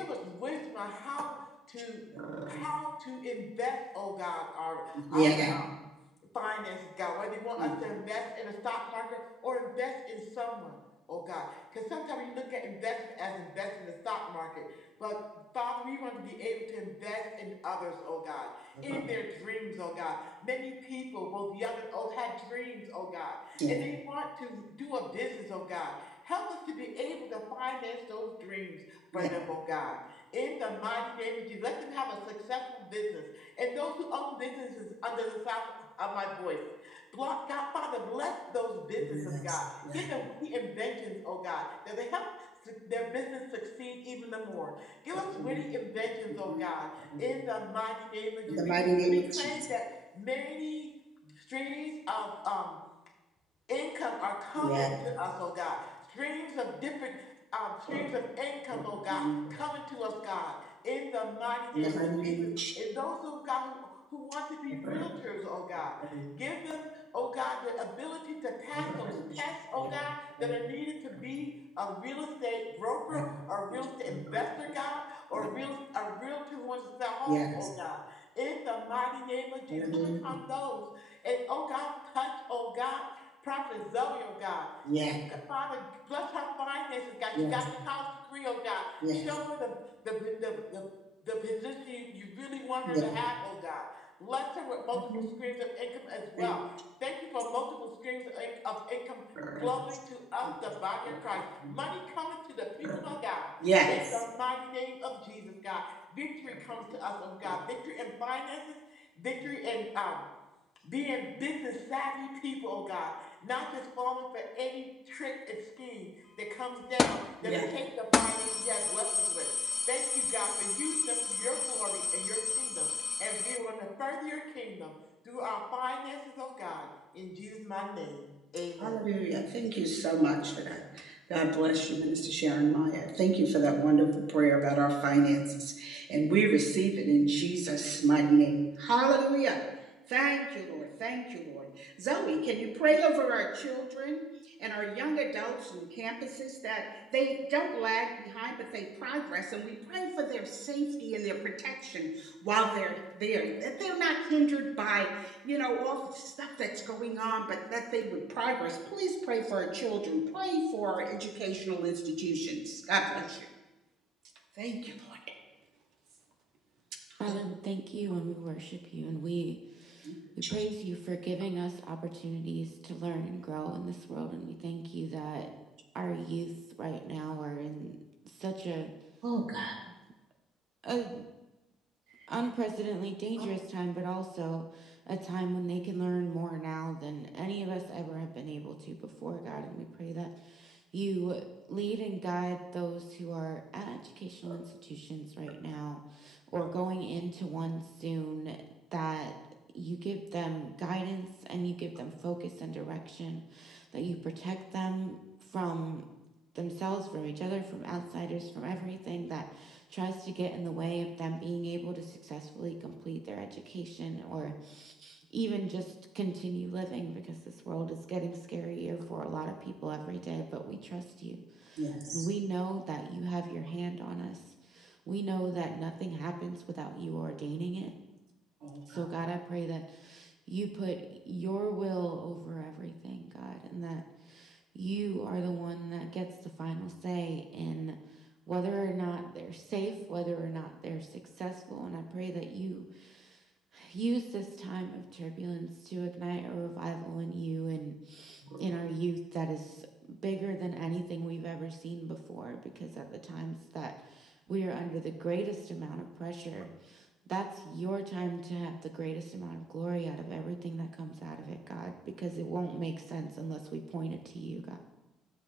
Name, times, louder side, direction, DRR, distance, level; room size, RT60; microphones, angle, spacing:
voice 1, 0.0-1.3 1.7-2.0 2.5-5.6 6.3-10.8 11.1-15.2 15.5-35.7 36.0-48.7 49.0-49.9 50.1-50.9 51.3-52.8 53.7-62.5 62.7-84.7 85.0-89.8 90.0-90.9 91.2-96.6 97.0-99.2 99.6-103.5 103.9-110.2 110.8-116.1 116.4-122.9 123.2-124.9 125.2-129.1, left 3 dB, 40° left, -2 dB, 1.6 m, -38 dB
voice 2, 2.1-2.6 5.1-5.5 7.6-7.7 18.8-19.0 23.6-23.7 29.1-29.3 39.1-39.4 39.8-40.1 45.1-45.6 46.5-46.7 48.5-49.5 54.6-54.9 57.9-58.0 58.7-58.8 59.1-59.4 61.7-62.7 64.8-65.0 66.1-66.2 68.7-69.4 69.8-69.9 70.4-70.5 71.1-71.2 73.1-73.2 73.7-73.8 74.1-74.2 75.3-75.4 77.3-77.5 79.7-80.3 84.9-85.2 87.3-87.6 89.0-89.2 92.9-93.0 95.1-95.3 96.4-96.5 99.4-99.7 101.6-101.7 102.8-103.0 103.6-103.9 117.4-117.6 128.8-139.6 140.1-146.8 147.1-163.5 164.6-165.2 167.2-167.3 170.0-170.5 179.2-179.8 194.5-194.6 221.8-222.3 228.6-229.0 248.5-248.6, right 3 dB, 80° right, 2 dB, 1.3 m, -31 dB
sound 1, 117.0-117.3 117.7-117.8 118.1-123.6, left 4 dB, 20° left, 0.4 m, -32 dB
voice 3, 167.2-170.2 170.5-175.5 175.9-178.0 178.2-179.1 180.8-181.3 182.3-198.6 198.9-199.3 199.7-206.0 206.5-227.9 228.9-243.4 243.7-264.8, right 4 dB, 45° right, 5 dB, 0.5 m, -37 dB
13.5 x 7.4 x 2.3 m, 1.0 s
cardioid pair, 165°, 0 cm